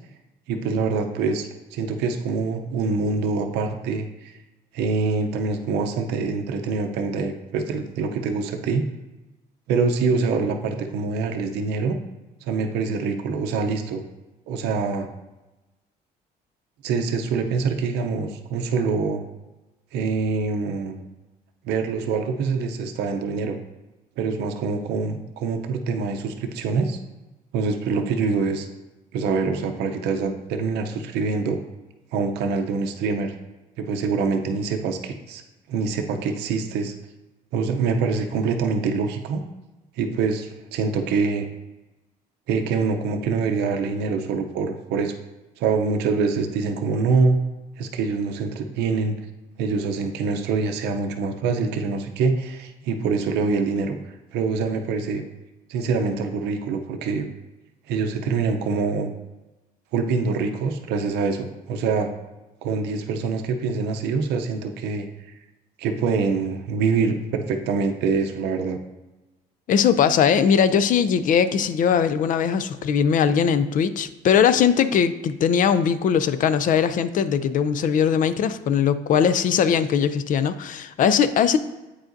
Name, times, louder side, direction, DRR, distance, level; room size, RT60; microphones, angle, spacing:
voice 1, 0.5-4.4 4.7-8.8 9.7-12.0 12.4-14.0 14.5-15.1 16.8-19.2 19.9-21.0 21.6-23.6 24.2-27.0 27.5-28.7 29.1-31.6 32.1-33.3 33.8-35.4 35.7-36.9 37.5-39.4 40.0-41.5 42.5-45.1 45.6-47.4 47.8-49.2 49.6-54.0 54.3-55.2 55.7-57.3 57.9-59.1 59.9-62.1 62.6-65.4 65.8-68.8, right 4 dB, 80° right, 5 dB, 0.6 m, -25 dB
voice 2, 69.7-81.6, left 7 dB, 50° left, 13 dB, 0.4 m, -20 dB
8.5 x 4.8 x 2.6 m, 1.1 s
cardioid pair, 110°, 17 cm